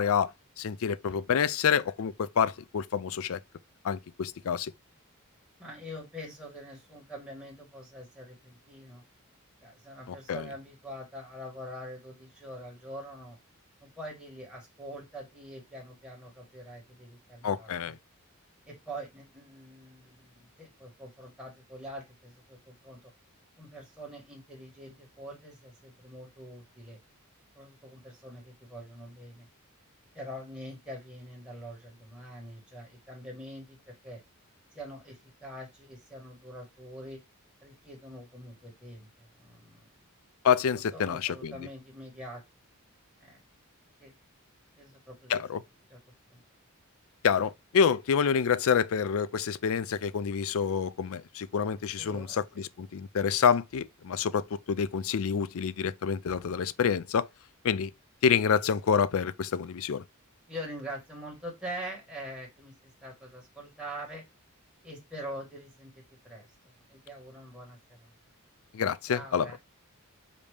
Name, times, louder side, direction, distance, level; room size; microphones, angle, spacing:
voice 1, 0.0-3.4 3.8-4.7 10.1-10.5 17.4-18.0 40.4-41.6 45.3-45.6 47.2-57.3 57.6-57.9 58.2-60.0 68.7-69.6, left 7 dB, 65° left, 0.4 m, -27 dB
voice 2, 5.6-9.0 9.6-13.4 13.8-17.9 18.7-23.1 23.6-27.0 27.5-29.5 30.1-34.2 34.7-37.2 37.6-39.9 40.9-42.4 43.2-43.4 44.0-44.1 44.8-45.3 45.9-46.0 46.3-46.4 52.0-52.6 60.5-64.2 64.8-65.9 66.2-66.5 66.9-68.1 69.1-69.6, equal, 5° right, 1.6 m, -44 dB
5.1 x 2.7 x 3.3 m
head